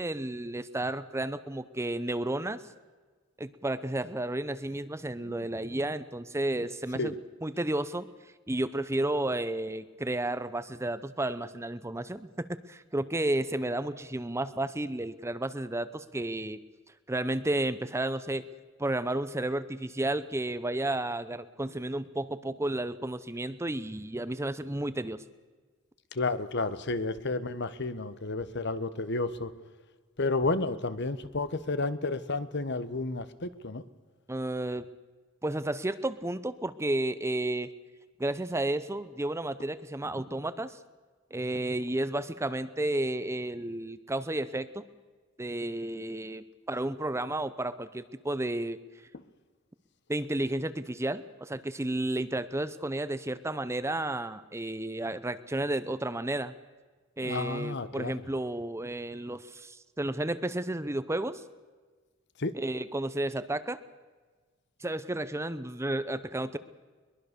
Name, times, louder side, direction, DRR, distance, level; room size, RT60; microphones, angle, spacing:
voice 1, 0.0-2.6 3.4-7.1 7.4-8.1 8.5-16.6 17.1-18.4 18.8-25.2 34.3-34.9 35.4-37.7 38.2-40.8 41.3-44.8 45.4-48.8 50.1-56.5 57.2-61.4 62.5-63.8 64.8-66.6, right 1 dB, 15° right, 14 dB, 0.8 m, -32 dB
voice 2, 26.1-29.5 30.2-33.8 57.2-58.2 62.4-62.5, left 3 dB, 60° left, 13 dB, 1.2 m, -31 dB
22.0 x 22.0 x 6.8 m, 1.4 s
head